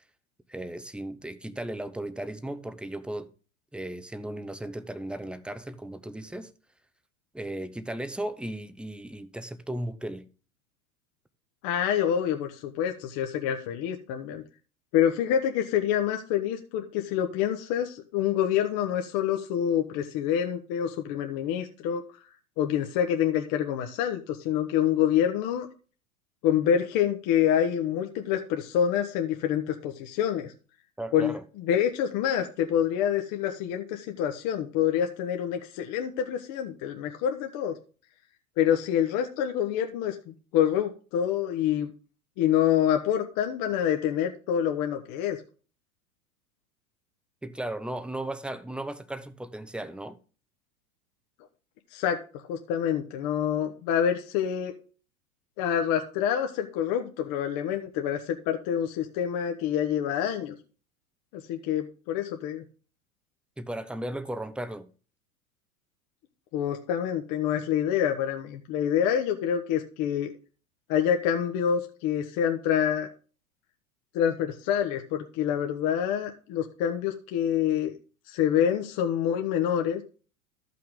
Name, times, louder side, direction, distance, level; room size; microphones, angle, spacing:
voice 1, 0.5-3.3 3.7-6.5 7.3-10.3 31.0-31.4 47.4-50.2 63.6-64.9, right 1 dB, ahead, 0.7 m, -36 dB
voice 2, 11.6-14.4 14.9-22.0 22.6-25.7 26.4-30.5 31.1-31.3 31.7-37.7 38.6-41.9 42.4-45.4 51.9-54.7 55.6-60.5 61.3-62.6 66.5-70.3 70.9-73.1 74.1-77.9 78.3-80.0, left 9 dB, 45° left, 1.4 m, -27 dB
14.0 x 5.8 x 3.7 m
hypercardioid pair, 95°, 45 cm